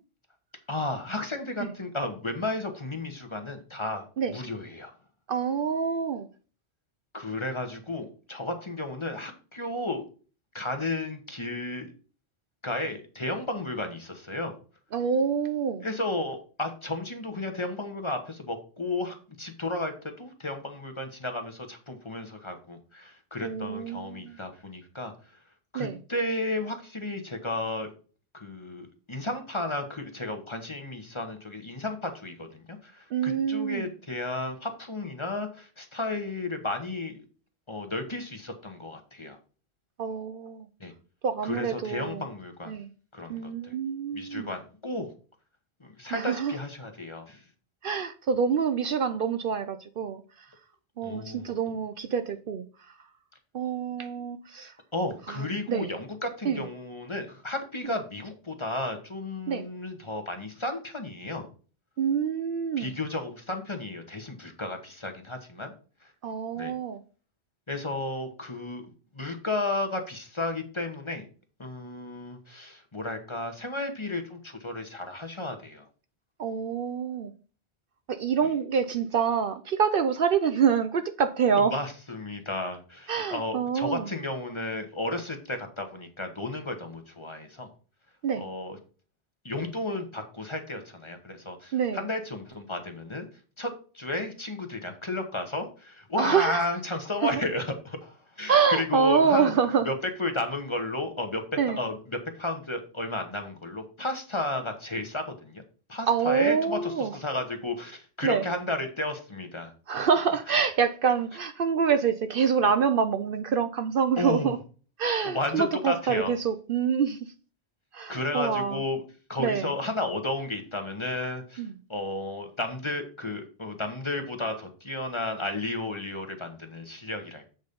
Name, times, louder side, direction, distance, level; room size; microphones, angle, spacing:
voice 1, 0.7-4.1 4.3-4.9 7.1-10.0 10.5-11.9 12.6-14.5 15.8-25.4 25.7-27.9 28.3-37.2 37.7-39.4 40.8-40.9 41.4-42.7 43.1-43.7 44.1-45.1 45.8-47.4 51.0-51.5 54.9-61.5 62.8-65.7 66.0-66.1 66.6-66.7 67.7-71.3 71.6-75.9 81.6-87.7 88.4-88.8 89.4-93.3 93.6-99.5 99.8-99.9 100.2-101.4 101.8-105.6 105.9-109.7 114.2-114.5 115.2-116.3 118.1-119.0 119.3-127.5, left 2 dB, 25° left, 1.1 m, -33 dB
voice 2, 5.3-6.3 14.9-15.8 23.4-24.3 25.7-26.0 33.1-33.9 40.0-40.7 41.2-42.2 42.7-42.9 43.3-44.5 46.1-46.5 47.8-50.5 51.0-52.7 53.5-54.7 55.3-55.9 56.4-56.6 59.5-59.7 62.0-62.9 66.2-67.0 76.4-77.3 78.1-81.7 83.1-84.1 88.2-88.5 91.7-92.1 96.2-96.6 97.2-97.3 98.5-99.9 101.6-101.8 106.1-107.2 108.2-108.4 109.9-114.6 115.0-117.3 117.9-118.8 119.4-119.7 121.6-121.7, right 6 dB, 60° right, 0.7 m, -26 dB
7.9 x 4.1 x 5.2 m
omnidirectional pair, 1.1 m